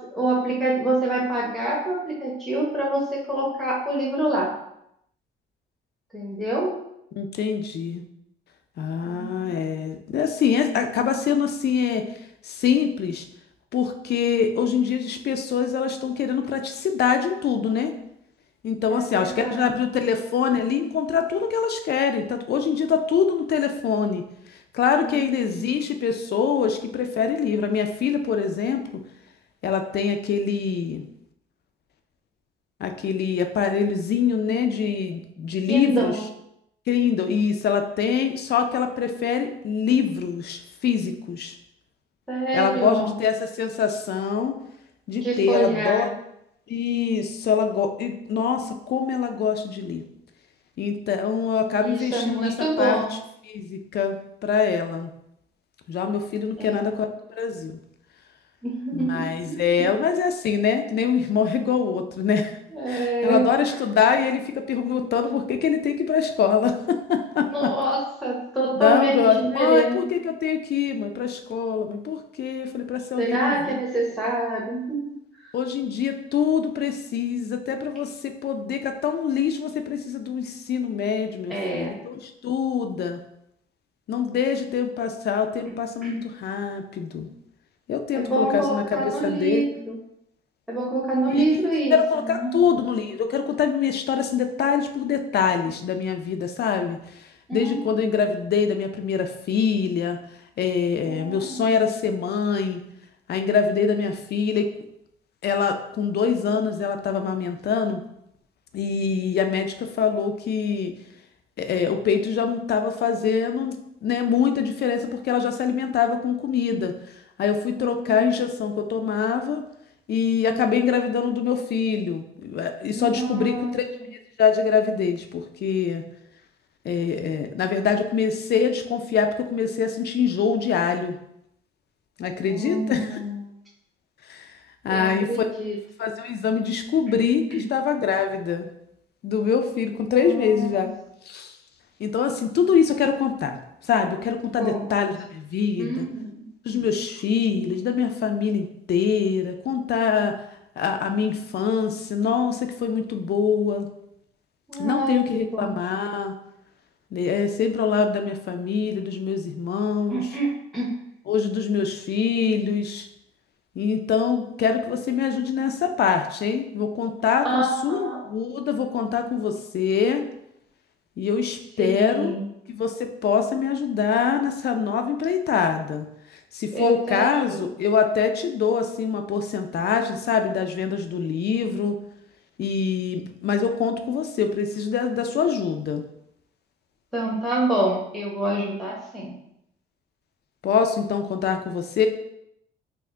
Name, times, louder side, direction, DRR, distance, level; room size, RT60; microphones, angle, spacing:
voice 1, 0.0-4.5 6.1-6.7 9.0-9.5 18.9-19.7 25.0-25.6 35.7-36.3 42.3-43.2 45.2-46.1 51.8-53.2 56.6-56.8 58.6-59.6 62.7-63.8 67.5-70.0 73.2-75.1 81.5-81.9 85.7-85.8 86.0-86.2 88.1-90.0 90.7-92.5 97.5-97.9 101.0-101.8 117.8-118.3 122.9-123.7 132.4-133.4 134.9-135.8 137.1-137.2 140.2-140.8 144.6-144.9 145.8-146.4 154.7-155.7 160.1-160.9 167.4-168.2 171.8-172.5 176.7-177.6 187.1-189.3, right 2 dB, ahead, -5 dB, 0.8 m, -26 dB
voice 2, 7.2-8.0 8.8-12.0 12.4-13.2 13.7-17.9 18.6-24.2 24.7-28.8 29.6-31.1 32.8-36.1 36.9-41.5 42.5-44.5 45.1-46.1 46.7-50.0 50.8-53.0 53.5-55.1 55.9-57.1 57.4-57.8 58.9-62.5 62.9-67.7 68.8-73.7 75.5-83.2 84.1-87.3 87.9-89.7 91.3-91.4 91.9-97.0 97.5-100.2 100.6-102.8 103.3-104.7 105.4-108.0 108.7-110.9 111.6-116.9 117.4-119.6 120.1-123.8 124.4-126.0 126.8-131.2 132.2-133.2 134.3-134.5 134.8-135.5 136.0-138.7 139.2-140.9 141.3-141.5 142.0-143.6 143.9-146.1 146.6-150.3 150.8-153.9 154.8-156.3 157.1-160.3 161.3-163.1 163.8-170.3 171.2-172.3 172.7-176.0 176.5-182.0 182.6-186.0 190.6-192.1, left 7 dB, 55° left, 6 dB, 0.5 m, -24 dB
3.4 x 2.1 x 3.6 m, 0.77 s
cardioid pair, 90°, 20 cm